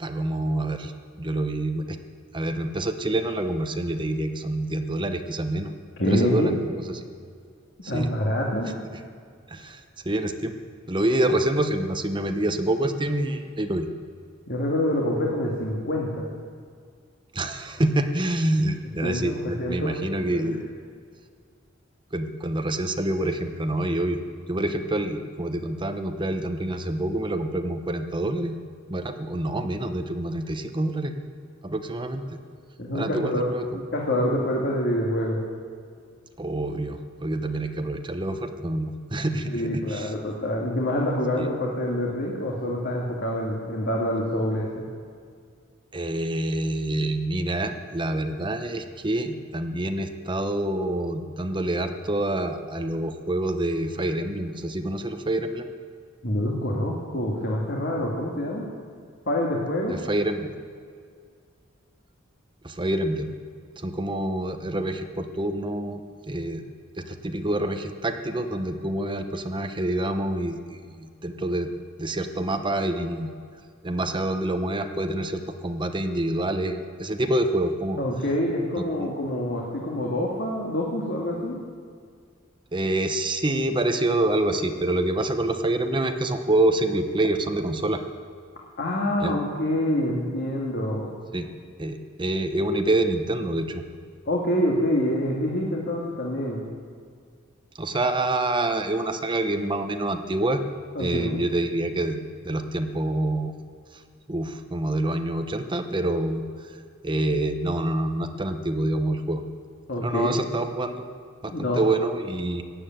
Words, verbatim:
está como, a ver, yo lo vi, a ver, en pesos chilenos la conversión yo te diría que son diez dólares, quizás menos, trece dólares, no sé si. Sí. Sí, en Steam. Lo vi recién, así me metí hace poco a Steam y ahí lo vi. Yo recuerdo que lo compré como en cincuenta. Ya sí, me imagino que cuando recién salió, por ejemplo, no, y obvio. Yo, por ejemplo, el, como te contaba, me compré el Elden Ring hace poco, me lo compré como cuarenta dólares, barato, o no, menos, de hecho, como treinta y cinco dólares aproximadamente. Barato cuando lo cazador de ofertas de videojuegos. Obvio, porque también hay que aprovechar las ofertas, ¿no? Sí, claro, total. ¿Y qué más andas jugando por parte del Elden Ring o solo estás enfocado en, en darle al sobre? Eh, mira, la verdad es que también he estado dándole harto a, a los juegos de Fire Emblem. No sé si conoces los Fire Emblem. No los conozco, se va a hacer raro, ¿cómo se llama? ¿Fire de juego? De Fire Emblem. Los Fire Emblem. Son como R P Gs por turno, eh, estos típicos R P Gs tácticos donde tú mueves al personaje, digamos, y, y dentro de, de cierto mapa y en base a donde lo muevas puede tener ciertos combates individuales, ese tipo de juegos. Como, ok, es como, como, como, así como Dofus, Dofus o algo así. Eh, sí, parecido a algo así, pero lo que pasa con los Fire Emblem es que son juegos single player, son de consola. Ah, ¿ya? Ok, entiendo. Sí. Eh, eh, es una I P de Nintendo, de hecho. Ok, ok, en Disney entonces también. O sea, es una saga que es más o menos antigua. Okay. Eh, yo te diría que de, de los tiempos, uff, como de los años ochenta, pero eh, no, no, no, no es tan antiguo, digamos, el juego. Okay. Pero no, eso estaba jugando bastante no. bueno y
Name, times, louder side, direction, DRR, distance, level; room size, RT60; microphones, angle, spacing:
voice 1, 0.0-2.0 2.3-5.7 6.1-7.0 7.9-8.1 9.5-10.5 10.9-13.9 17.3-20.7 22.1-24.2 24.5-28.6 28.9-31.1 31.6-32.2 32.9-33.7 36.4-40.1 41.4-41.5 45.9-55.7 59.9-60.5 62.6-63.3 63.8-66.0 66.3-66.6 67.0-71.7 72.0-73.3 73.8-78.0 78.7-79.1 82.7-88.0 89.2-89.3 91.3-91.5 91.8-93.9 97.8-100.6 101.0-103.5 104.3-106.4 107.0-109.4 110.0-111.0 111.4-112.6, right 1 dB, 25° right, 6 dB, 1.0 m, -27 dB
voice 2, 6.0-6.6 7.9-8.7 14.5-16.3 19.0-20.0 20.3-20.6 32.8-35.4 39.5-44.8 56.2-58.7 59.3-59.9 78.0-81.6 88.8-91.1 94.3-96.6 100.9-101.4 109.9-110.4 111.5-111.9, left 1 dB, 60° left, -2 dB, 2.1 m, -26 dB
16.0 x 10.0 x 9.0 m, 2.1 s
head